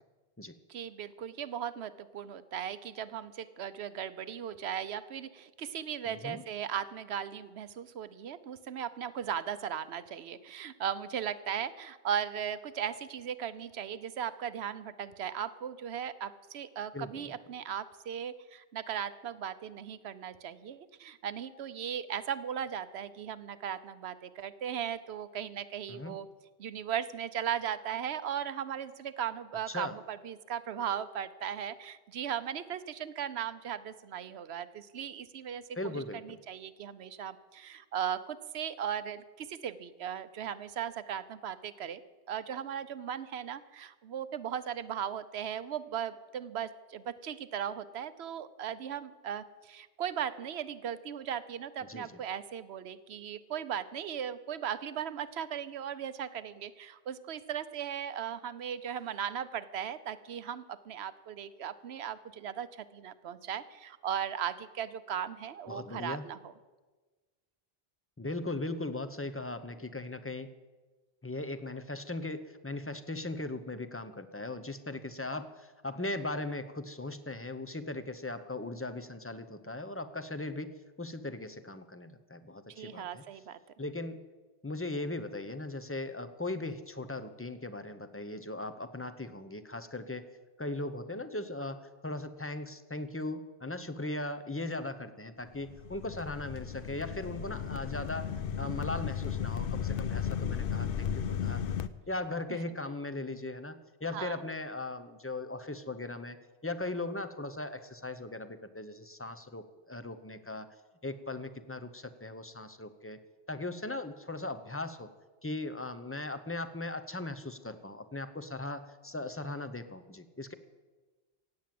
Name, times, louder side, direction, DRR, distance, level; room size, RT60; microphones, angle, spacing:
voice 1, 0.7-26.3 26.6-42.0 42.3-66.5 82.7-83.6 102.5-102.6 104.1-104.4, right 9 dB, 80° right, 14 dB, 1.0 m, -37 dB
voice 2, 6.1-6.4 16.9-17.3 25.9-26.1 29.7-29.9 35.8-36.4 51.8-52.1 65.7-66.2 68.2-70.5 71.2-83.2 83.8-84.2 84.6-90.3 90.6-101.7 102.1-106.4 106.6-110.7 111.0-113.2 113.5-115.1 115.4-120.5, left 2 dB, 15° left, 10 dB, 0.7 m, -38 dB
sound 1, 95.5-101.9, left 8 dB, 65° left, 0.8 m, -35 dB
16.5 x 8.9 x 7.7 m, 1.3 s
omnidirectional pair, 1.1 m